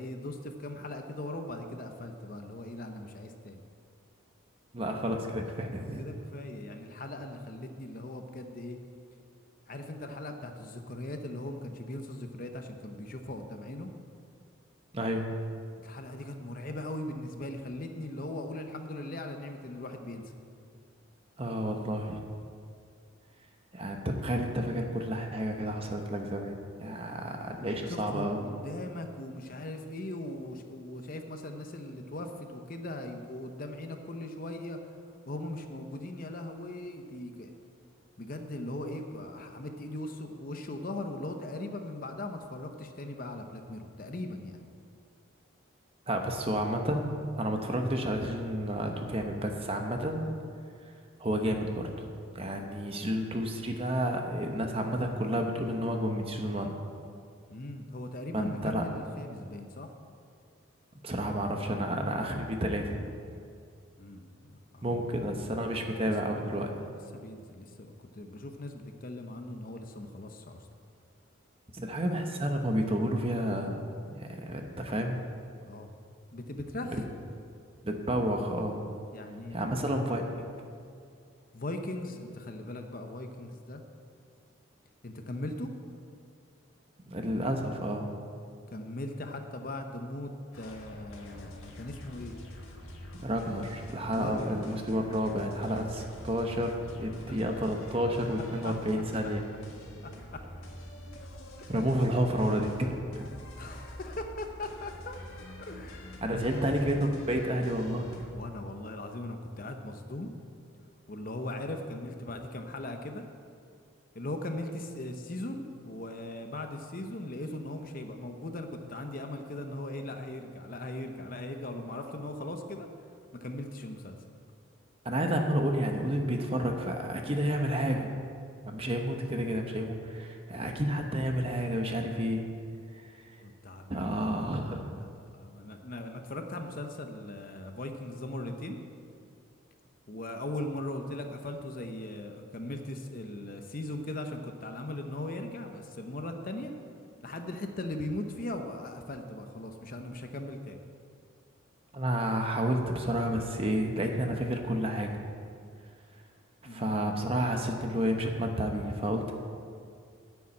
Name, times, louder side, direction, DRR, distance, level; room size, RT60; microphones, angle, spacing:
voice 1, 0.0-3.6 6.0-8.8 9.7-13.9 15.8-20.3 27.4-34.8 35.3-37.5 38.2-44.6 57.5-59.9 64.0-65.1 65.8-67.9 68.1-70.6 75.6-75.9 76.3-77.0 79.1-79.7 81.5-83.8 85.0-85.7 88.7-92.4 94.1-94.6 97.2-97.4 98.6-98.7 100.0-100.4 101.6-101.9 103.6-105.2 105.6-106.7 108.3-110.3 111.1-113.2 114.1-122.9 123.4-124.2 133.4-134.1 135.0-138.8 140.1-146.7 147.2-150.8 156.6-157.0, left 1 dB, 40° left, 6 dB, 0.7 m, -39 dB
voice 2, 4.7-6.1 14.9-15.3 21.4-22.2 23.7-28.4 46.1-50.2 51.2-52.1 52.3-56.8 58.3-58.8 61.0-63.2 64.8-66.7 71.7-73.8 74.0-75.2 77.8-78.8 79.5-80.5 87.1-88.1 93.2-99.4 101.7-103.3 106.2-108.2 125.0-128.1 128.6-132.4 132.9-133.4 133.9-135.0 151.9-155.1 156.6-159.3, equal, 25° right, 4 dB, 0.9 m, -30 dB
sound 1, 90.5-108.3, left 1 dB, 80° left, 1.7 m, -46 dB
9.4 x 7.0 x 8.7 m, 2.3 s
head